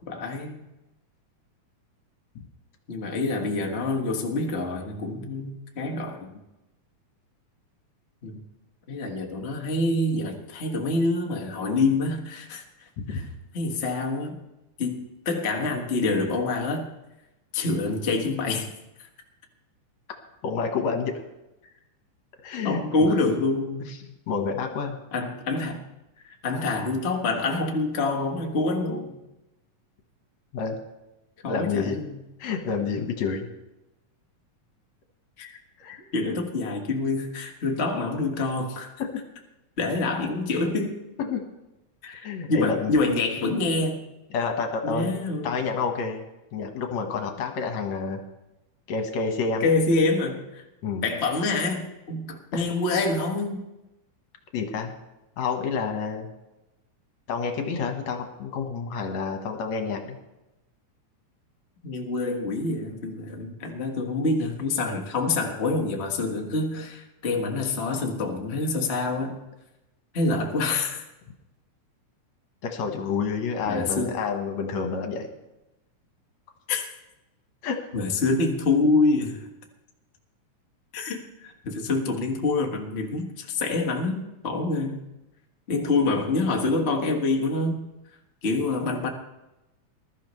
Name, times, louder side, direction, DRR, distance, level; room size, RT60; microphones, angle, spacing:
voice 1, 0.1-0.6 2.9-6.3 8.2-8.4 8.9-12.6 13.1-13.3 13.5-14.4 14.8-16.9 17.5-18.7 22.6-23.9 25.1-25.8 26.2-29.1 31.4-32.1 35.4-35.6 35.9-38.9 39.8-41.0 42.0-44.0 44.8-45.7 49.6-50.6 51.0-53.6 61.8-69.4 70.1-71.0 73.7-74.2 76.7-76.8 77.9-79.5 80.9-85.0 85.7-87.8 88.4-89.1, left 3 dB, 45° left, 1 dB, 0.8 m, -26 dB
voice 2, 13.0-13.3 20.4-21.1 22.4-23.1 23.9-24.0 24.3-25.0 30.5-30.8 31.5-32.0 32.4-33.5 35.8-36.0 39.0-39.1 41.2-41.4 42.2-42.9 44.3-45.2 45.4-46.2 46.5-48.2 48.9-49.7 50.8-51.0 52.5-52.6 54.5-54.9 55.4-56.3 57.3-60.2 72.6-75.3 77.6-77.8, left 5 dB, 65° left, 4 dB, 2.5 m, -29 dB
20.5 x 13.0 x 3.2 m, 0.98 s
omnidirectional pair, 3.6 m